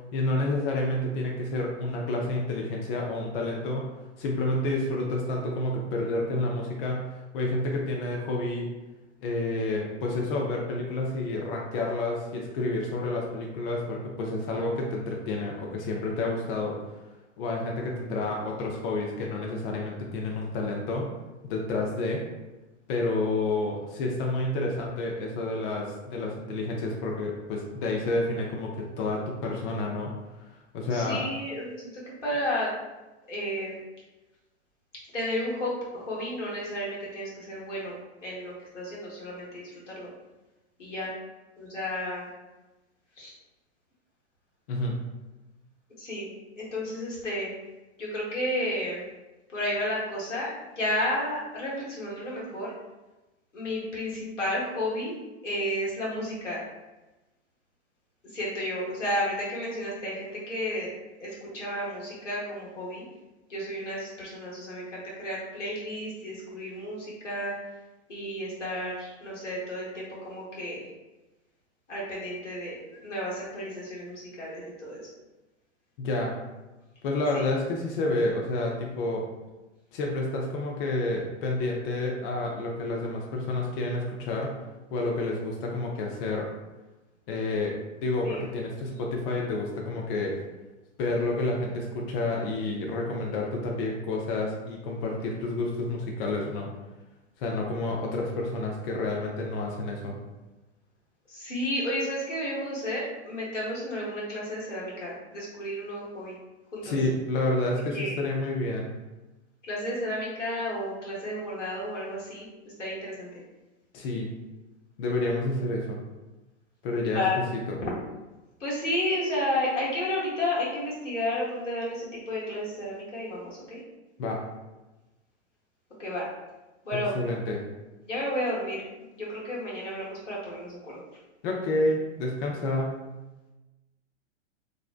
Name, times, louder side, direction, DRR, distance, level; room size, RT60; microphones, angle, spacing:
voice 1, 0.1-8.7 9.2-16.8 17.4-21.1 21.4-22.2 22.9-30.2 30.7-31.3 44.7-45.0 76.0-76.3 77.0-79.3 79.9-84.6 84.9-86.5 87.3-90.4 91.0-96.7 97.4-100.2 106.8-109.0 113.9-114.3 115.0-116.0 116.8-117.2 117.7-117.8 124.2-124.4 126.9-127.6 131.4-133.0, left 2 dB, 50° left, -1 dB, 0.5 m, -29 dB
voice 2, 30.9-32.7 33.3-33.8 35.1-40.1 40.8-41.1 41.6-42.3 43.2-43.3 46.0-46.3 46.6-47.5 48.0-49.1 49.5-52.7 53.5-55.1 55.4-56.6 58.2-60.9 61.2-63.0 63.5-67.5 68.1-70.9 71.9-75.0 77.3-77.5 88.2-88.4 101.3-106.4 106.7-107.0 107.9-108.2 109.6-113.3 117.1-117.4 117.8-117.9 118.6-123.8 126.0-126.3 126.8-127.1 128.0-128.8 129.1-131.0, left 1 dB, 85° left, -6 dB, 1.0 m, -32 dB
2.5 x 2.0 x 2.4 m, 1.1 s
hypercardioid pair, 100°, 35 cm